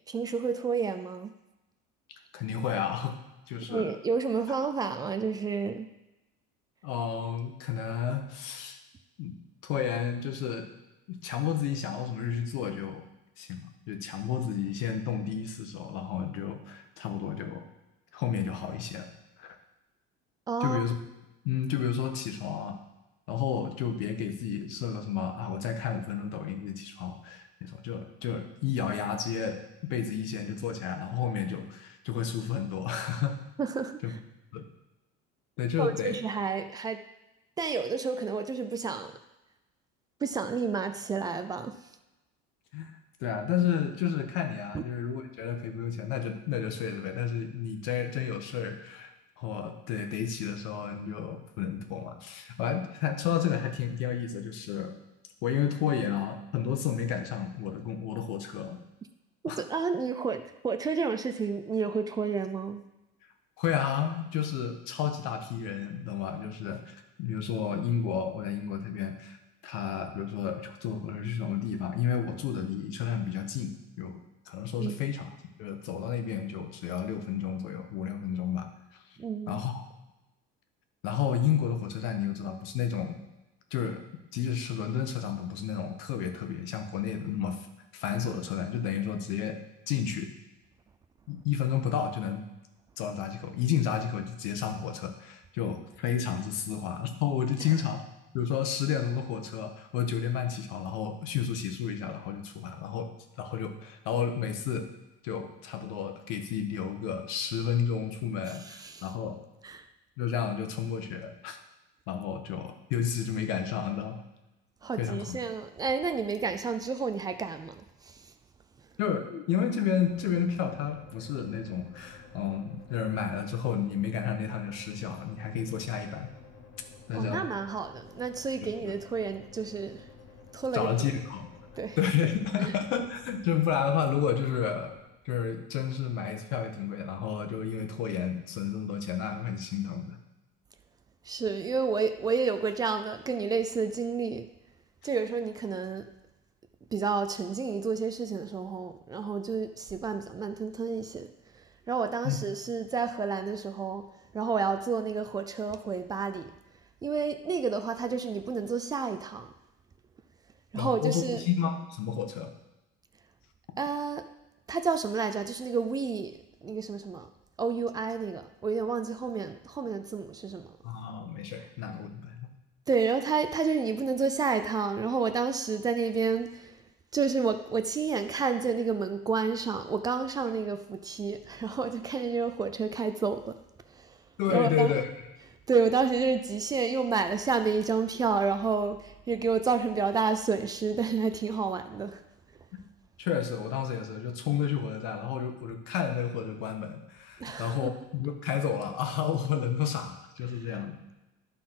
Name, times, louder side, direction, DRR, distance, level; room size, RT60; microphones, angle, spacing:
voice 1, 0.1-1.3 3.7-5.9 20.5-20.8 33.6-34.2 35.8-37.0 37.6-39.2 40.2-41.8 44.7-44.8 59.4-62.9 74.8-75.0 79.2-79.6 97.6-97.7 108.5-109.1 109.6-109.9 114.8-118.3 127.1-130.1 130.5-130.9 131.8-132.0 132.6-132.7 141.2-144.5 145.0-146.1 146.9-154.1 154.3-156.5 157.0-159.5 160.7-161.4 163.8-164.3 164.7-167.3 167.6-170.7 172.9-176.8 177.1-183.6 183.9-184.9 185.7-192.2 197.4-197.9 200.5-200.7, right 5 dB, 20° right, 9 dB, 0.4 m, -30 dB
voice 2, 2.3-3.2 3.5-4.0 6.8-8.8 9.2-9.3 9.6-10.7 11.1-13.0 13.4-17.7 18.1-19.1 19.4-19.5 20.6-21.0 21.4-22.8 23.3-33.4 34.0-34.1 34.5-34.6 35.6-36.2 42.7-42.9 43.2-54.9 55.4-58.8 59.4-59.6 63.6-69.4 69.6-74.2 74.5-78.7 79.5-79.8 81.0-83.2 83.7-84.0 84.3-87.7 87.9-89.6 89.9-90.3 91.3-92.4 93.0-98.0 98.3-103.1 103.4-104.9 105.2-109.4 110.2-111.6 112.1-114.2 115.0-115.4 119.0-126.3 127.1-127.4 128.8-128.9 130.7-131.5 132.0-135.0 135.2-140.2 152.2-152.4 160.7-162.5 170.8-172.5 184.4-185.1 193.2-201.0, left 9 dB, 75° left, 6 dB, 1.2 m, -31 dB
sound 1, 120.0-135.0, left 5 dB, 60° left, 1.6 m, -52 dB
11.5 x 4.2 x 5.8 m, 0.99 s
cardioid pair, 155°, 21 cm